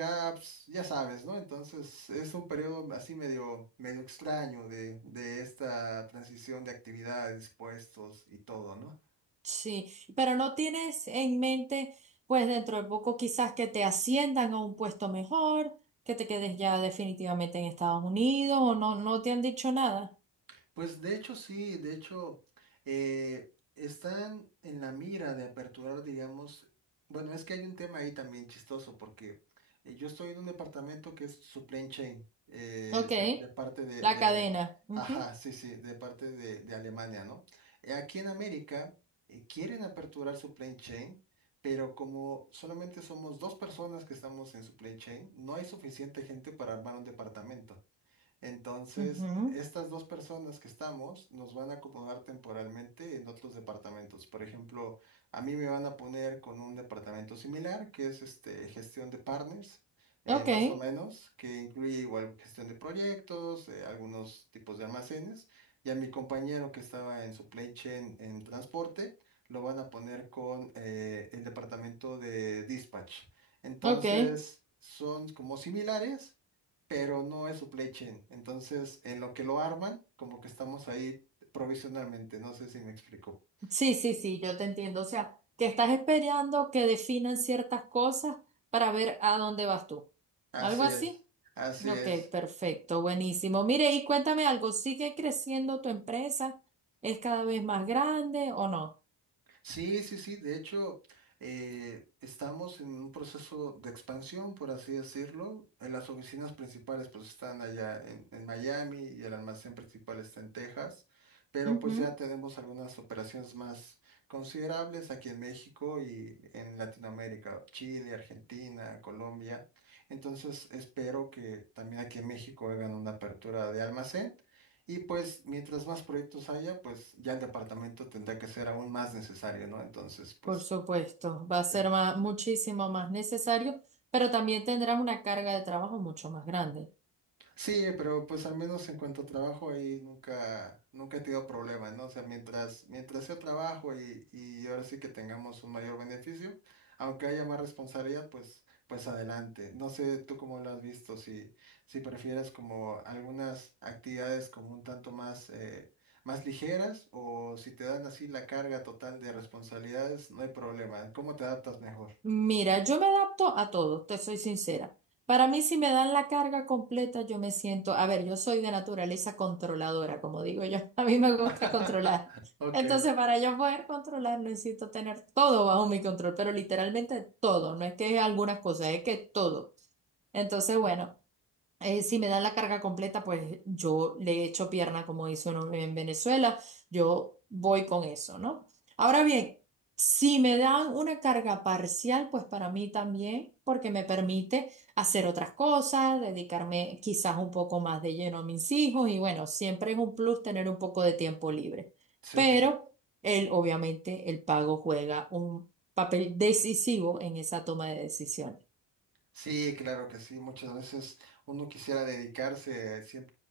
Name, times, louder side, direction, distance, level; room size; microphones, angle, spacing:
voice 1, 0.0-8.9 20.5-23.4 23.8-26.6 27.1-29.3 29.8-32.2 32.5-33.3 33.6-34.5 35.0-38.9 39.3-41.1 41.6-47.8 48.4-69.1 69.5-74.5 74.8-76.3 76.9-81.2 81.5-83.3 90.5-91.0 91.6-92.3 99.5-130.7 131.7-131.8 137.4-162.1 171.4-173.0 202.2-202.6 209.3-213.3, right 5 dB, 55° right, 2.2 m, -39 dB
voice 2, 9.4-11.9 12.3-15.7 16.1-20.1 32.9-33.4 34.0-35.2 49.0-49.5 60.3-60.8 73.8-74.3 83.7-88.4 88.7-90.0 90.6-91.1 91.8-96.6 97.0-98.9 111.7-112.1 130.5-133.8 134.1-136.9 162.2-164.9 165.3-172.2 172.7-179.7 180.3-181.1 181.8-188.6 189.0-189.5 190.0-201.8 202.4-202.8 203.2-205.6 206.0-208.6, right 4 dB, 15° right, 0.8 m, -30 dB
10.0 x 4.6 x 2.5 m
cardioid pair, 110°, 43 cm